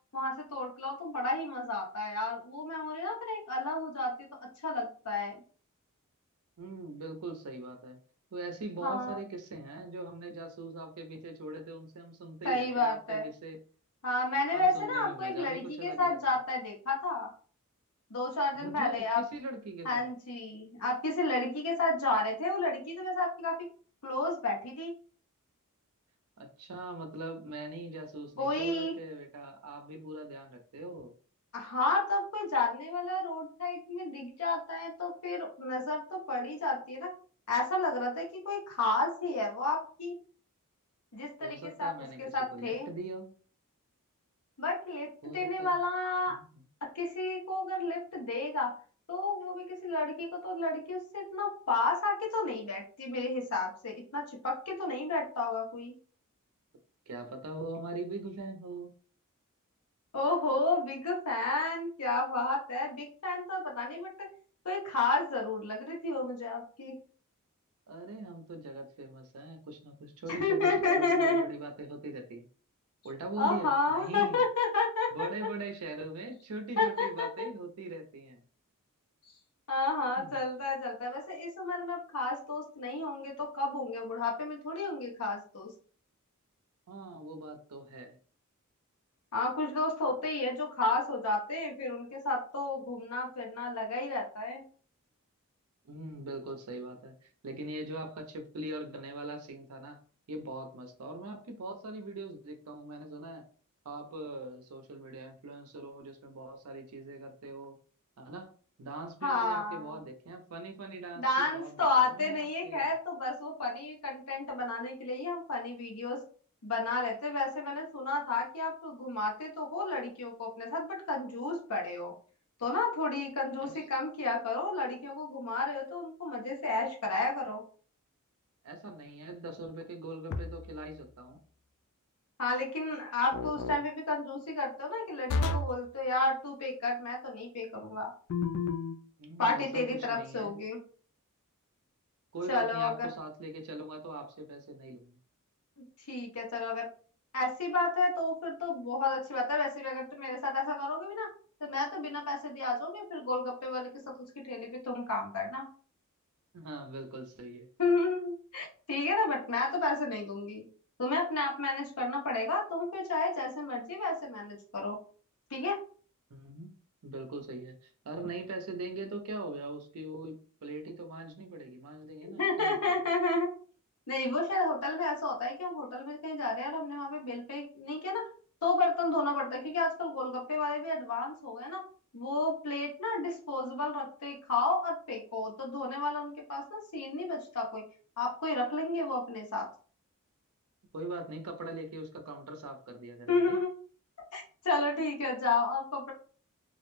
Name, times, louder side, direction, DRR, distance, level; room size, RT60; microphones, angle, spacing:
voice 1, 0.1-4.3 4.6-5.4 8.8-9.2 12.4-13.3 14.0-17.3 18.1-19.2 19.8-23.7 24.0-24.9 28.4-28.9 31.5-37.1 37.5-40.2 41.1-41.9 42.2-42.9 44.6-46.4 46.8-48.7 49.1-56.0 60.1-64.3 64.6-67.0 70.3-71.4 73.4-75.5 76.8-77.5 79.7-85.7 89.3-94.6 109.2-110.0 111.2-116.2 116.6-122.1 122.6-127.6 132.4-138.1 139.4-140.8 142.5-143.1 146.1-146.9 147.3-151.3 151.6-153.9 154.4-155.7 157.8-160.6 161.0-165.0 165.5-165.8 172.2-173.5 174.1-178.2 178.6-181.8 182.1-187.8 188.2-189.7 193.3-193.7 194.3-196.1, left 3 dB, 90° left, 0 dB, 0.9 m, -32 dB
voice 2, 6.6-8.0 8.3-13.6 14.5-16.4 18.5-20.1 26.4-31.1 41.4-43.3 45.2-45.8 46.3-46.6 57.1-58.9 67.9-72.5 73.0-74.4 75.1-78.4 80.2-80.3 86.9-88.2 95.8-97.1 97.4-100.0 100.3-103.4 103.8-107.8 108.2-108.5 108.8-112.9 123.6-123.7 128.6-131.4 139.2-140.6 142.3-145.2 156.5-157.7 166.3-166.7 167.0-172.8 190.9-193.6, right 2 dB, 75° right, 5 dB, 0.6 m, -42 dB
sound 1, 130.3-130.8 133.3-133.8 135.3-135.8 138.3-139.0, left 3 dB, 70° left, 0.3 m, -32 dB
2.4 x 2.1 x 3.1 m, 0.42 s
head